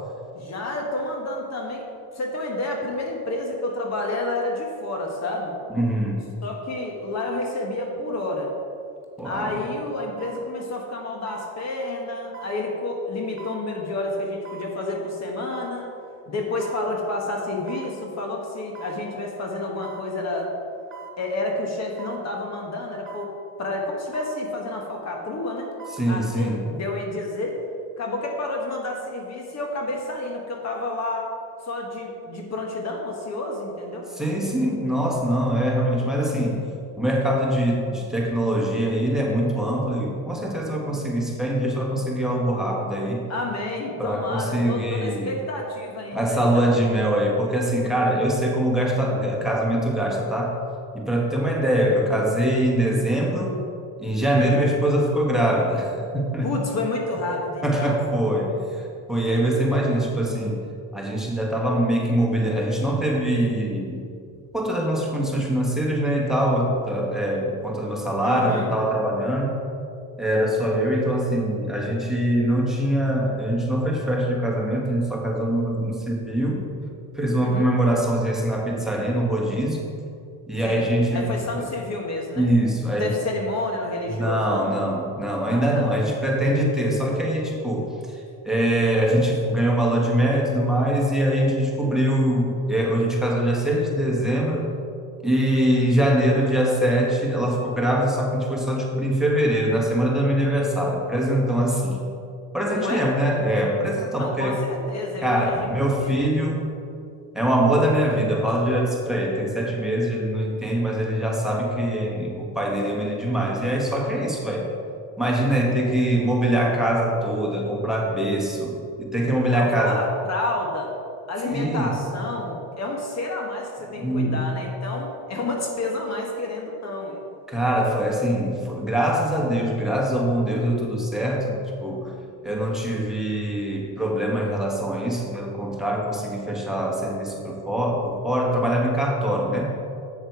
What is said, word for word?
Já eu tô mandando também. Pra você ter uma ideia, a primeira empresa que eu trabalhei, ela era de fora, sabe? Uhum. Só que lá eu recebia por hora. Uhum. Aí a empresa começou a ficar mal das pernas, aí ele limitou o número de horas que a gente podia fazer por semana, depois parou de passar serviço, falou que se a gente estivesse fazendo alguma coisa era, era que o chefe não estava mandando, era pra, como se estivesse fazendo uma falcatrua, né? Sim, assim, sim. Deu em dizer. Acabou que ele parou de mandar serviço e eu acabei saindo, porque eu tava lá só de, de prontidão, ansioso, entendeu? Sim, sim. Nossa, não, é realmente. Mas assim, o mercado de, de tecnologia ele é muito amplo e com certeza vai conseguir, se fé em Deus, vai conseguir algo rápido aí. Amém. Pra tomara, conseguir essa lua de mel aí. Porque assim, cara, eu sei como gasta, casamento gasta, tá? E pra ter uma ideia, eu casei em dezembro, em janeiro minha esposa ficou grávida. Putz, foi muito rápido. Foi. Foi. E aí você imagina, tipo assim, a gente ainda tava meio que imobiliário, a gente não teve, por conta das nossas condições financeiras, né, e tal, é, por conta do meu salário, eu tava trabalhando, era só eu, então assim, a gente não tinha, a gente não fez festa de casamento, a gente só casou no, no civil, fez uma comemoraçãozinha assim na pizzaria, no rodízio, e aí a gente... É, foi só no civil mesmo, né? Isso. Não aí... teve cerimônia, não religiosa? Não, não, não, ainda não, a gente pretende ter, só que aí, tipo, é, a gente ganhou uma lua de mel e tudo mais, e aí a gente descobriu, é, a gente casou dia seis de dezembro, e em janeiro, dia sete, ela ficou grávida, só que a gente foi só descobrir em fevereiro, na semana do meu aniversário, presentão assim, presente mesmo, né? É, presentão, porque, cara, meu filho... É um amor da minha vida, eu falo direto isso pra ele, tem sete meses, ele não entende, mas ele já sabe que o pai dele ama ele demais. E aí só que é isso, velho. Imagina ele ter que mobiliar a casa toda, comprar berço, e ter que mobiliar a casa. Fralda, alimentação, sim. É um ser a mais que você tem que cuidar, né? Então é uma despesa a mais, querendo ou não. Cara, foi assim, foi, graças a Deus, graças ao bom Deus deu tudo certo. Tipo, eu não tive problema em relação a isso, né? Contrário, consegui fechar serviço por fora, por fora, trabalhava em cartório, né?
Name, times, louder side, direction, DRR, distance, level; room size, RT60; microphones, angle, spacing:
voice 1, 0.3-1.9 2.1-5.5 6.4-8.5 9.2-15.9 16.3-20.5 21.2-23.3 23.6-25.7 26.1-27.6 28.0-31.3 31.6-34.1 43.3-46.9 54.3-54.6 56.4-58.1 68.2-68.7 77.4-77.7 80.6-80.8 81.1-82.5 83.0-84.7 85.5-85.9 102.6-103.1 104.2-106.3 119.5-120.9 121.3-127.2, left 2 dB, 45° left, 1 dB, 1.5 m, -29 dB
voice 2, 5.7-6.2 9.2-9.5 26.0-26.7 34.1-36.6 37.0-43.2 44.0-45.3 46.1-50.6 50.9-53.6 54.0-55.9 56.1-56.5 57.6-58.6 59.1-60.7 60.9-64.0 64.5-69.6 70.2-76.6 77.1-79.9 80.5-81.3 82.4-83.1 84.1-87.9 88.4-94.7 95.2-102.0 102.5-104.6 105.2-106.7 107.3-114.7 115.2-120.0 121.4-121.9 124.0-124.4 127.5-132.1 132.4-139.7, right 1 dB, ahead, -2 dB, 1.6 m, -23 dB
sound 1, 9.0-9.2 10.2-10.4 11.3-11.5 12.3-12.6 13.4-13.6 14.5-14.7 15.5-15.8 16.6-16.9 17.7-17.9 18.7-19.0 19.8-20.1 20.9-21.2 22.0-22.2 23.1-23.3 24.1-24.4 25.6-26.1 26.5-26.6, right 7 dB, 30° right, 2.0 m, -41 dB
8.1 x 6.5 x 4.7 m, 2.4 s
supercardioid pair, 90°, 38 cm